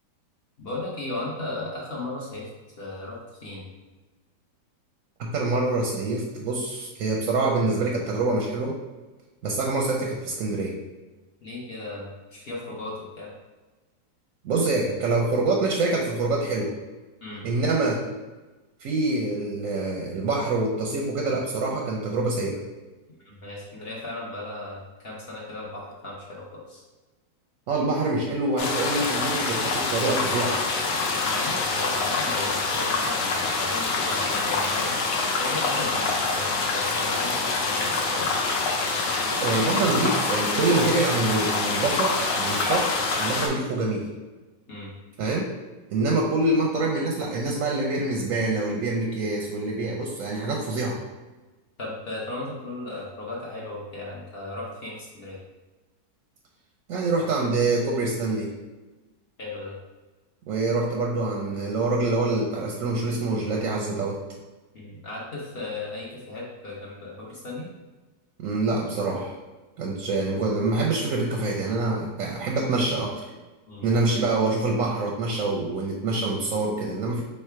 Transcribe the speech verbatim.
بقولك ايه، هو انت اخر مرة صيفت آه، رحت فين؟ اخر مره صيفت، بص هي بصراحه بالنسبه لي كانت تجربه مش حلوه. بس اخر مره صيفت كانت في اسكندريه. ليه كده مش فيها خروجات وبتاع؟ بص هي كان لو خروجات ماشي، فيها كانت الخروجات حلوه. امم. انما في ال- البحر والتصيف وكده، لا بصراحه كانت تجربه سيئه. هي اسكندرية فعلا بقالها كام سنة كده، البحر فيها مش حلو خالص. اه البحر مش حلو، وعايز اقول لك الناس بتبقى بطريقه فظيعه. اه، البحر والناس والمصريين بتبقى مش تحس البحر نضيف كده، مش زي اسكندرية ما فيهوش نظافة خالص. هو البحر نضيف، كل ما تبعد عن عن البحر عن الشط البحر نضيف وجميل. امم. فاهم. انما كل ما انت قريب من الناس، لا الناس بقى اللي بيرمي زباله واللي بيرمي اكياس واللي بي بص يعني حاجات فظيعه. طب آه، طالما انت بتقول آه، خروجاتها حلوة وبتاع، انت رحت فين في اسكندرية؟ يعني رحت عند كوبري ستانلي. حلو ده. ورحت برضو عن اللي هو الراجل اللي هو بتاع الايس كريم المشهور اسمه جيلاتي عزة دوت. مم. قعدت في آه، اي كافيهات جنب كوبري ستانلي؟ مم، لا بصراحة كانتش يعني ما ما بحبش فكرة الكافيهات، يعني أنا بحب أتمشى أكتر. إن امم. أنا أمشي بقى وأشوف البحر وأتمشى ونتمشى ونتصور وكده، إنما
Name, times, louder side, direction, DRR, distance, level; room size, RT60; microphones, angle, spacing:
voice 1, 0.6-2.5 2.8-3.7 11.4-13.3 17.2-17.4 23.2-26.8 31.2-35.0 35.4-38.5 44.7-44.9 51.8-55.4 59.4-59.7 64.7-67.7 73.7-73.9, left 2 dB, 45° left, -4 dB, 0.9 m, -36 dB
voice 2, 5.2-8.7 9.4-10.7 14.4-16.7 17.4-18.0 18.8-22.6 27.7-30.6 39.3-42.9 43.2-44.1 45.2-45.5 45.9-51.0 56.9-58.5 60.5-64.2 68.4-69.3 69.8-73.2 73.8-77.2, right 2 dB, 65° right, -1 dB, 0.8 m, -25 dB
sound 1, 28.6-43.5, left 3 dB, 85° left, 1.4 m, -26 dB
3.4 x 3.3 x 4.5 m, 1.2 s
omnidirectional pair, 1.8 m